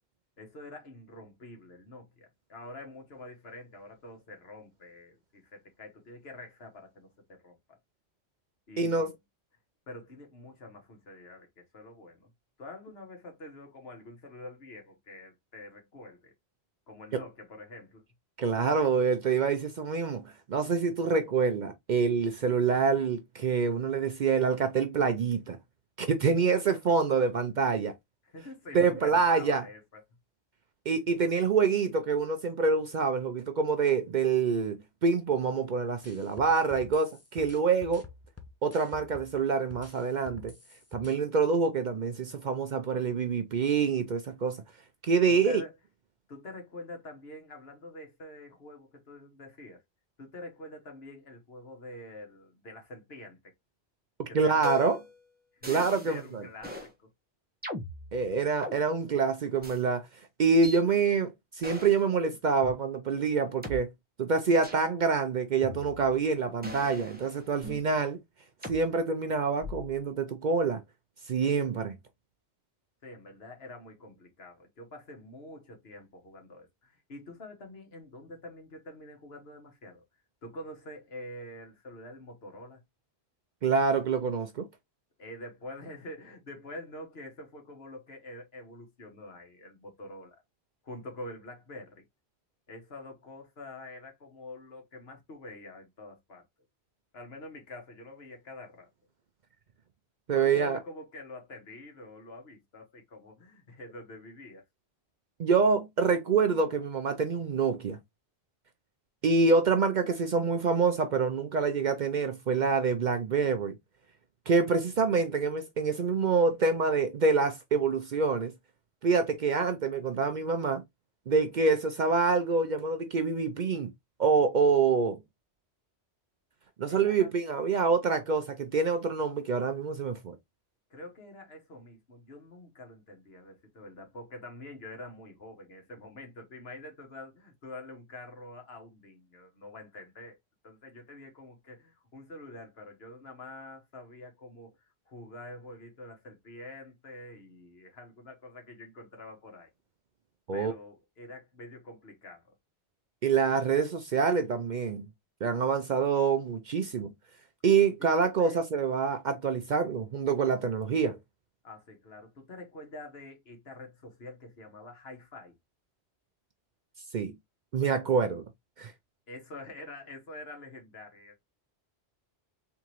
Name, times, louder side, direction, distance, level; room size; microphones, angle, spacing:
voice 1, 0.4-7.6 8.7-9.1 9.9-12.3 12.6-16.3 16.9-18.0 28.3-30.0 45.3-45.8 46.3-49.8 50.2-53.5 54.3-54.7 55.5-57.1 73.0-80.0 80.4-82.8 85.2-90.4 90.8-92.0 92.7-96.4 97.1-98.9 100.3-104.6 126.9-127.3 130.9-140.4 140.6-144.8 145.1-149.7 150.5-152.5 158.0-158.6 161.6-165.5 169.3-171.5, left 2 dB, 70° left, 1.6 m, -46 dB
voice 2, 8.8-9.1 17.1-17.2 18.4-25.6 26.0-27.9 28.7-29.6 30.9-38.0 38.6-40.5 40.9-44.6 45.0-45.6 54.2-55.0 55.7-56.4 58.1-60.1 60.4-63.9 64.2-68.2 68.6-70.8 71.3-71.9 83.6-84.7 100.3-100.8 105.4-108.0 109.2-113.8 114.5-118.5 119.0-120.8 121.3-123.9 124.2-125.2 126.8-130.4 150.5-150.7 153.2-155.1 155.4-157.1 157.6-161.2 167.1-167.3 167.7-168.4 168.8-168.9, right 5 dB, 55° right, 0.6 m, -26 dB
sound 1, 36.0-39.4 39.7-41.1, left 4 dB, 15° left, 0.6 m, -48 dB
sound 2, 54.6-55.1 55.6-56.2 56.6-56.9 57.6-58.8 59.6-59.8 60.6-60.8 61.6-62.0 62.6-62.7 63.6-63.8 64.6-64.9 65.6-66.2 66.6-67.9 68.6-68.8 69.6-70.0, left 1 dB, 10° right, 1.1 m, -40 dB
3.7 x 3.6 x 2.9 m
omnidirectional pair, 1.1 m